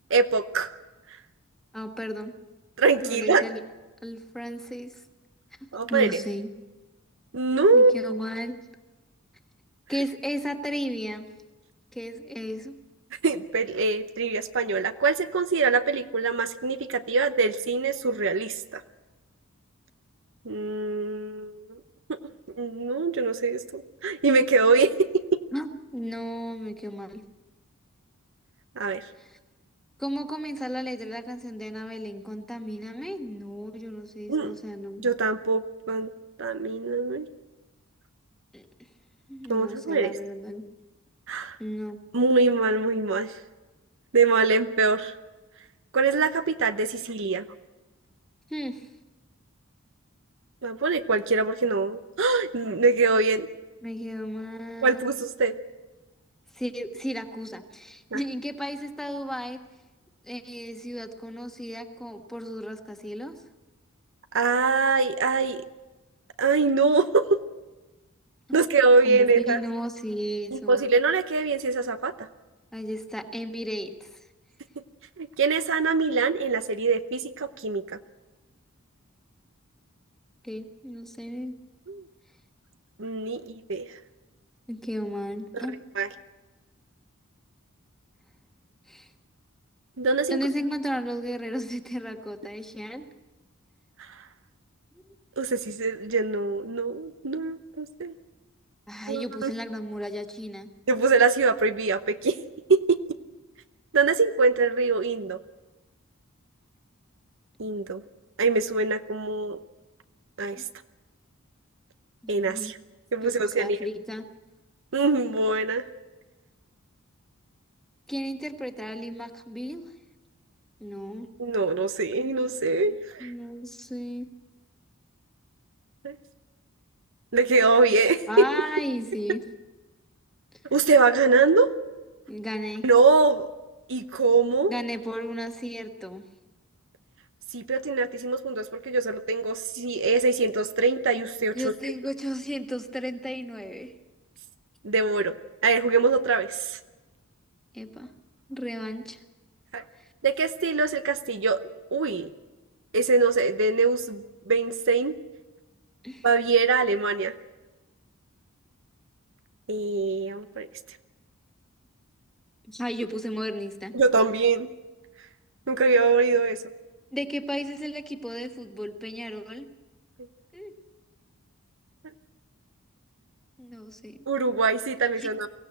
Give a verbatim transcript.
Epoch. Ah, oh, perdón. Tranquila. El, el francés. Oh, no sé. No. Me quedo mal. ¿Qué es esa trivia? ¿Qué es eso? eh, trivia española. ¿Cuál se considera la película más significativa del cine surrealista? Mm, no, yo no sé esto. Y me quedo bien. No, me quedo mal. A ver. ¿Cómo comienza la letra de la canción de Ana Belén? Contamíname. No, yo no sé eso. Mm, o sea, no. Yo tampoco. Contamíname. Vamos no a ver esto. No. Muy mal, muy mal. De mal en peor. ¿Cuál es la capital de Sicilia? Hmm. Voy a poner cualquiera porque no. ¡Oh! Me quedó bien. Me quedó mal. ¿Cuál puso usted? Sir Siracusa. Ah. ¿En qué país está Dubái? Eh, ciudad conocida por sus rascacielos. Ay, ay, ay, no. Nos quedó bien, esa. No, sí, eso. Imposible no le quede bien si esa zapata. Ahí está, Emirates. ¿Quién es Ana Milán en la serie de Física o Química? ¿Qué? No sé. Ni idea. Me quedó mal. mal. ¿Dónde se, ¿Dónde se encontraron los guerreros de terracota de Xi'an? O sea, si se... Yo no, no, no, no sé. Ay, yo puse la gran muralla china. Yo puse la ciudad prohibida, Pekín. ¿Dónde se encuentra el río Indo? Indo. Ahí me suena como a esta. En Asia. Yo puse Oceanía. Buena. ¿Quién interpreta a Lee McBeal? No. No, no sé, no sé. No sé. Le quedó bien. Ay, sí. ¿Usted va ganando? Gané. No. ¿Y cómo? Gané por un acierto. Sí, pero tiene altísimos puntos porque yo solo tengo seiscientos treinta y usted ochocientos. Yo tengo ochocientos treinta y nueve. De oro. A ver, juguemos otra vez. Epa, revancha. ¿De qué estilo es el castillo? Uy, ese no sé, de Neuschwanstein, Baviera, Alemania. Y vamos por este. Ay, yo puse modernista. Yo también. Nunca había oído eso. ¿De qué país es el equipo de fútbol Peñarol? No sé. Uruguay, sí, también sonó.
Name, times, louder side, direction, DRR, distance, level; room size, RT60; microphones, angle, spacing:
voice 1, 0.1-0.7 2.8-3.4 5.7-6.1 7.3-7.9 13.2-18.8 20.4-21.8 22.6-24.9 28.8-29.0 34.3-34.5 35.0-36.1 36.4-37.3 39.5-40.1 41.3-41.6 42.1-43.3 44.1-45.1 45.9-47.4 50.6-53.5 54.8-55.6 58.1-58.2 64.3-65.6 66.4-67.4 68.5-69.6 70.5-72.3 75.2-77.8 81.9-82.0 83.0-83.9 85.5-85.6 86.0-86.1 90.0-90.4 95.4-98.1 99.1-99.5 100.9-102.4 102.7-103.0 103.9-105.4 107.6-108.0 108.4-109.6 110.4-110.6 112.3-112.8 113.1-113.8 114.9-115.9 121.4-123.3 126.0-126.2 127.3-128.2 130.7-131.7 132.8-133.5 133.9-134.7 137.5-141.7 144.8-145.3 145.6-146.8 149.7-149.8 150.2-151.6 151.9-152.3 152.9-155.1 156.2-157.3 159.7-160.7 163.9-164.7 165.7-166.6 174.3-175.5, right 4 dB, 60° right, 10 dB, 0.8 m, -23 dB
voice 2, 1.7-2.3 3.0-3.6 4.0-4.9 5.9-6.5 7.7-8.6 9.9-11.3 11.9-12.8 25.5-27.2 29.2-29.4 30.0-35.0 38.5-38.7 39.3-40.6 41.6-42.0 48.5-48.9 53.8-55.0 56.5-59.6 60.2-63.4 68.5-68.6 69.0-70.8 72.7-74.2 80.4-81.5 84.7-85.8 88.9-89.1 90.3-93.0 95.0-95.1 98.9-100.7 110.5-110.6 112.2-112.7 113.2-114.3 118.1-119.8 120.8-121.3 123.2-124.3 128.3-129.4 132.3-132.8 134.7-136.2 141.5-143.9 147.7-148.1 148.5-149.2 150.0-150.1 156.0-156.3 162.7-163.9 167.1-169.7 170.5-170.7 173.6-174.2 175.2-175.5, equal, ahead, 5 dB, 1.4 m, -34 dB
23.5 x 16.5 x 8.1 m, 1.2 s
head